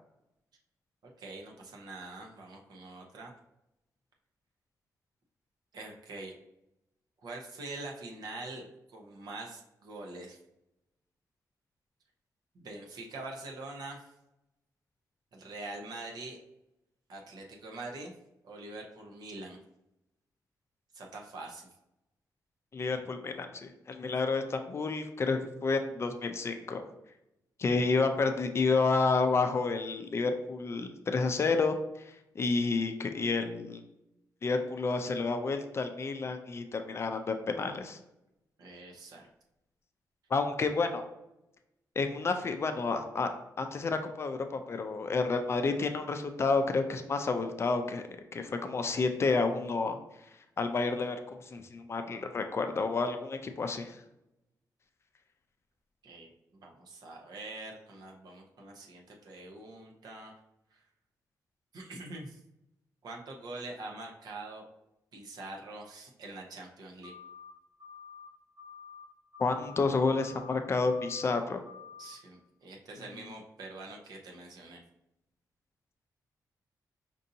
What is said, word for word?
Ok, no pasa nada. Vamos con otra. Ok. ¿Cuál fue la final con más goles? ¿Benfica-Barcelona, Real Madrid, Atlético de Madrid o Liverpool-Milan? Esa está fácil. Liverpool-Milan, sí. El milagro de Estambul creo que fue en dos mil cinco, que iba, perdi- iba abajo el Liverpool tres a cero y, que- y el Liverpool lo- se lo da vuelta al Milan y termina ganando en penales. Exacto. Aunque bueno, en una, fi- bueno, a- a- antes era Copa de Europa, pero el Real Madrid tiene un resultado, creo que es más abultado, que, que fue como siete a uno al Bayer Leverkusen, si no mal recuerdo, o algún equipo así. Ok, vamos a ver, con la- vamos con la siguiente pregunta. ¿Cuántos goles ha marcado Pizarro en la Champions League? ¿Cuántos goles ha marcado Pizarro? Sí, este es el Mm, mismo peruano que te mencioné.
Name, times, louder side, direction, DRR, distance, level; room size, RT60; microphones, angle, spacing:
voice 1, 1.2-3.3 5.7-6.3 7.2-10.4 12.5-14.1 15.3-16.4 17.1-18.1 18.4-19.6 20.9-21.7 38.6-39.3 56.0-60.3 61.7-62.4 63.0-64.7 65.1-67.1 72.0-74.8, right 2 dB, 70° right, 0 dB, 0.8 m, -44 dB
voice 2, 22.7-26.8 27.6-31.7 32.4-33.8 34.4-38.0 40.3-41.0 42.0-43.3 43.6-48.0 48.3-50.0 50.6-54.0 69.4-71.6, left 4 dB, 40° left, 7 dB, 0.4 m, -30 dB
sound 1, 67.0-67.5 67.8-68.3 68.6-69.0 69.3-69.8 70.1-70.6 70.9-71.4 71.6-72.1, left 6 dB, 45° right, 0.8 m, -49 dB
5.3 x 2.6 x 2.7 m, 0.88 s
wide cardioid pair, 130°, 7 cm